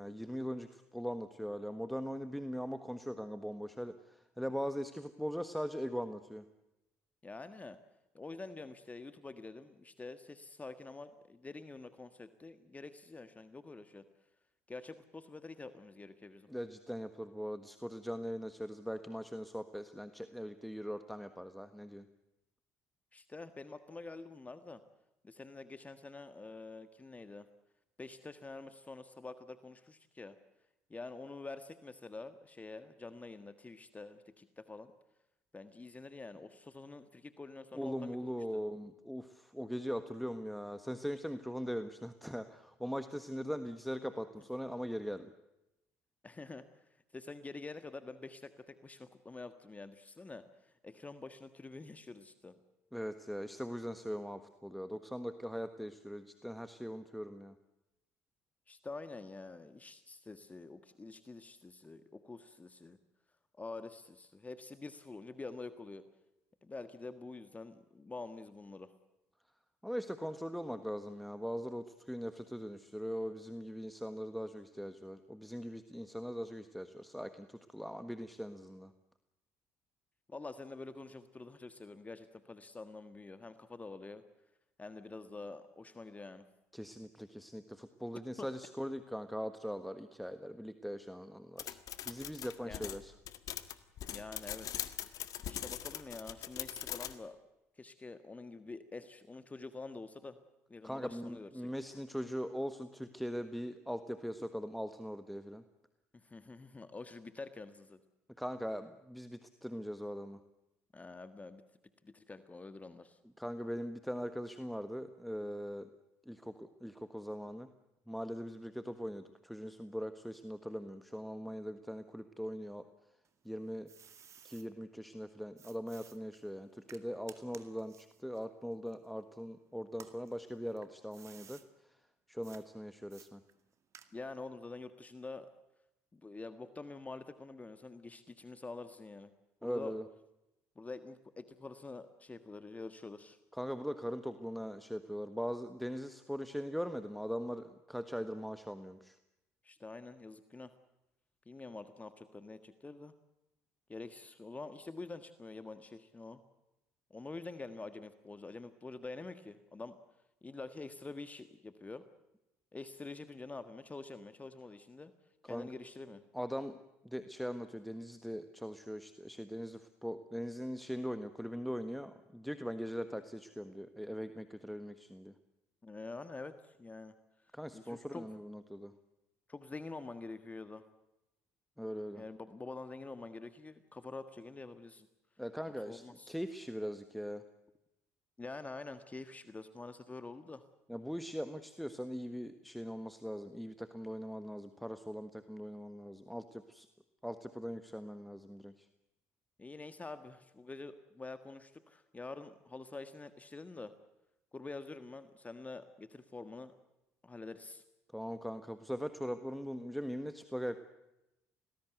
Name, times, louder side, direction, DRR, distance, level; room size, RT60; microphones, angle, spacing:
voice 1, 0.0-6.4 16.5-22.0 37.7-45.3 52.9-57.5 69.8-78.9 86.7-91.8 92.0-93.1 100.8-105.6 108.4-110.4 113.4-115.9 116.2-117.7 118.1-122.8 123.4-123.9 124.4-131.6 132.3-133.4 139.6-140.0 143.5-149.2 165.5-165.7 166.3-166.8 167.0-175.3 177.5-178.9 181.8-182.2 185.4-187.4 190.9-196.9 197.2-198.9 208.1-210.8, equal, ahead, 10 dB, 1.4 m, -41 dB
voice 2, 7.2-7.8 8.1-14.0 14.7-16.5 23.1-24.8 25.2-27.5 28.0-30.4 30.9-34.9 35.5-38.3 46.2-46.6 47.1-52.6 58.7-63.0 63.6-66.0 66.6-68.9 80.3-84.2 84.8-86.4 88.4-88.5 92.6-92.9 94.1-94.8 95.5-97.4 97.8-100.4 100.7-101.7 106.1-108.0 110.9-111.6 112.0-113.2 134.1-135.5 136.1-139.3 139.6-139.9 140.7-143.4 149.6-150.7 151.4-153.1 153.9-156.4 157.1-160.0 160.4-162.0 162.7-165.1 165.4-166.2 175.8-177.1 177.7-178.3 179.5-180.9 182.1-185.1 185.9-186.3 188.4-190.6 199.6-203.9 204.5-206.7 207.2-207.8, left 3 dB, 20° left, 11 dB, 1.6 m, -47 dB
sound 1, 91.6-97.2, left 11 dB, 50° left, 1.6 m, -41 dB
sound 2, 123.2-124.7 125.6-129.5 129.9-131.7 132.4-132.6 133.1-134.4, right 8 dB, 45° right, 2.2 m, -57 dB
27.5 x 19.5 x 8.0 m, 0.92 s
figure-of-eight pair, 55°, 7 cm